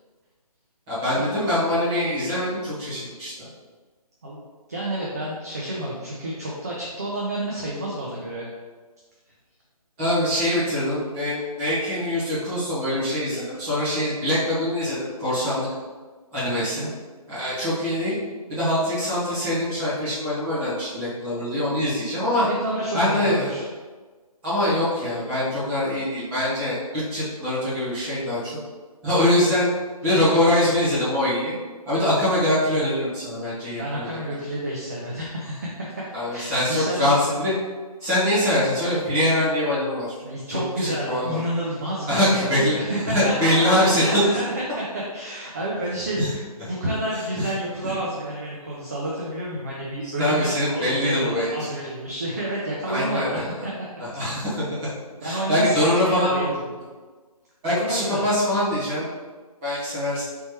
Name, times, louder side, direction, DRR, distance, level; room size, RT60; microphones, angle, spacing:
voice 1, 0.9-3.5 10.0-15.7 16.3-16.9 17.3-18.2 18.5-22.4 22.9-23.5 24.4-28.6 29.0-29.7 30.0-31.5 31.8-34.1 36.1-37.5 38.0-40.1 40.5-41.4 42.1-42.8 43.1-44.2 46.2-46.3 47.3-47.5 47.8-47.9 50.0-51.5 52.9-53.4 54.0-54.9 55.2-56.5 57.6-59.1 59.6-60.2, left 1 dB, 10° right, -13 dB, 1.4 m, -23 dB
voice 2, 4.7-8.5 16.3-16.5 22.4-23.6 30.0-30.2 33.8-36.0 36.3-37.1 40.2-44.4 44.8-46.4 46.7-53.9 55.1-56.5 57.7-58.3, right 1 dB, 25° right, -5 dB, 0.4 m, -30 dB
4.1 x 3.4 x 3.1 m, 1.4 s
hypercardioid pair, 165°, 19 cm